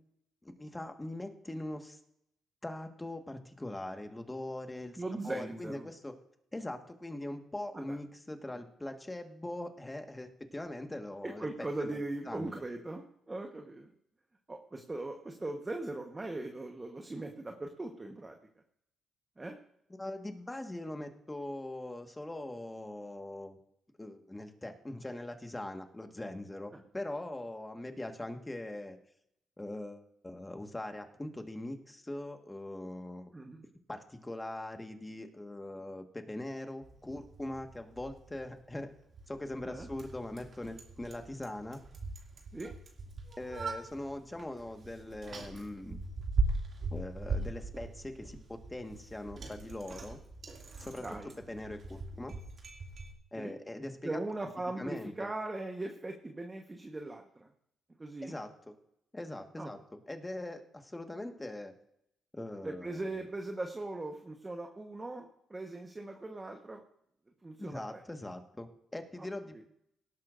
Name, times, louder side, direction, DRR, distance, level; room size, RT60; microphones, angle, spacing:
voice 1, 0.4-2.0 2.6-6.1 6.5-11.5 11.8-12.0 12.3-12.5 20.0-23.6 24.0-29.0 29.6-33.3 33.9-38.9 39.3-41.8 43.4-46.0 46.9-50.2 50.8-52.3 53.3-54.2 54.8-55.3 58.2-58.7 59.1-61.7 62.3-63.2 67.6-69.6, left 1 dB, 15° left, 5 dB, 1.5 m, -41 dB
voice 2, 5.0-5.9 7.7-7.8 8.5-8.6 11.2-13.9 14.5-18.3 19.4-19.5 26.7-26.8 33.3-33.6 39.6-39.9 42.5-42.7 51.0-51.3 53.4-53.6 54.0-57.5 58.0-58.3 59.6-59.7 62.6-66.8 67.4-68.0 69.2-69.3, right 2 dB, 20° right, 3 dB, 1.2 m, -39 dB
Bicycle, 36.8-53.1, right 3 dB, 45° right, 2.4 m, -40 dB
18.0 x 11.5 x 2.6 m, 0.74 s
cardioid pair, 90°, 0 cm